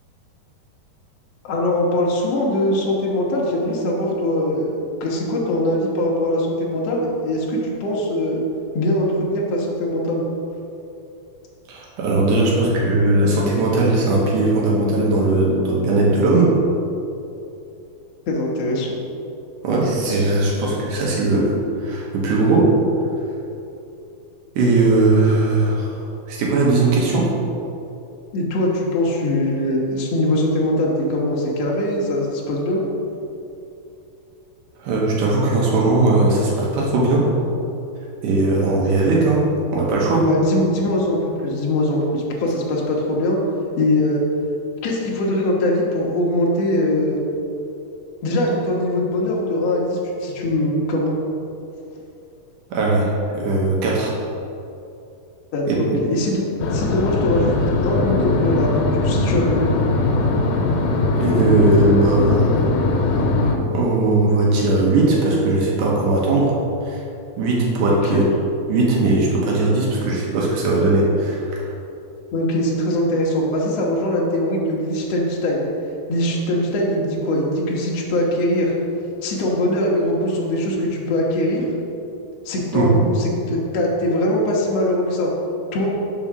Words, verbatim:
Alors, on parle souvent de santé mentale. J'aimerais savoir, toi, euh, c'est quoi ton avis par rapport à la santé mentale? Et est-ce que tu penses euh, bien entretenir ta santé mentale? Alors déjà, je pense que la santé mentale, c'est un pilier fondamental dans le, dans le bien-être de l'homme. Très intéressant. Ouais, c'est, je pense que ça, c'est le, le plus gros. Et euh, c'était quoi la deuxième question? Et toi, tu penses que ce niveau santé mentale, t'es comment? C'est carré? Ça, ça se passe bien? Euh, je t'avoue qu'en ce moment, euh, ça se passe pas trop bien. Et euh, on vit avec, hein. On n'a pas le choix. Ouais, dis-moi, dis-moi un peu plus. Dis-moi un peu plus. Pourquoi ça se passe pas trop bien? Et euh, qu'est-ce qu'il faudrait dans ta vie pour augmenter euh, déjà ton niveau de bonheur de un à dix, tu te situes comment? Allez, euh, quatre. Et, D'accord, ok. Et si, si demain je te rajoute un niveau de bonheur, tu te situes à combien? euh, bah, on va dire huit parce que je sais pas à quoi m'attendre. Huit pour être clair. Huit, mais je peux pas dire dix parce que je sais pas ce que ça va donner. Ok, c'est très intéressant. Bah, ça, ça rejoint la théorie de Liechtenstein. Liechtenstein, il dit quoi? Il dit que si tu peux acquérir, si ton bonheur il repose sur des choses que tu peux acquérir, c'est que ton- Hmm. c'est que t'as- t'es vraiment pas si malheureux que ça. Toi,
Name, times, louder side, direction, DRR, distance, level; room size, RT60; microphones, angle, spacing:
voice 1, 1.4-4.7 5.0-8.4 8.7-10.2 18.3-19.0 28.3-32.8 40.2-43.4 43.8-44.2 44.8-47.2 48.2-51.1 55.5-57.6 57.8-58.7 59.0-59.7 67.8-68.2 72.3-75.7 76.1-81.7 82.4-85.3 85.7-85.9, left 1 dB, 65° left, -3 dB, 1.6 m, -22 dB
voice 2, 11.7-16.6 19.6-21.5 21.8-22.7 24.6-26.0 26.3-27.3 34.8-37.3 38.2-39.5 39.7-40.2 52.7-54.1 55.7-56.0 61.2-62.7 63.7-66.5 66.8-67.0 67.4-68.3 68.7-71.7 82.7-82.9, right 2 dB, 70° right, -4 dB, 2.4 m, -18 dB
sound 1, 56.6-63.6, left 2 dB, 85° left, 2.6 m, -20 dB
5.6 x 4.7 x 6.1 m, 2.7 s
omnidirectional pair, 4.3 m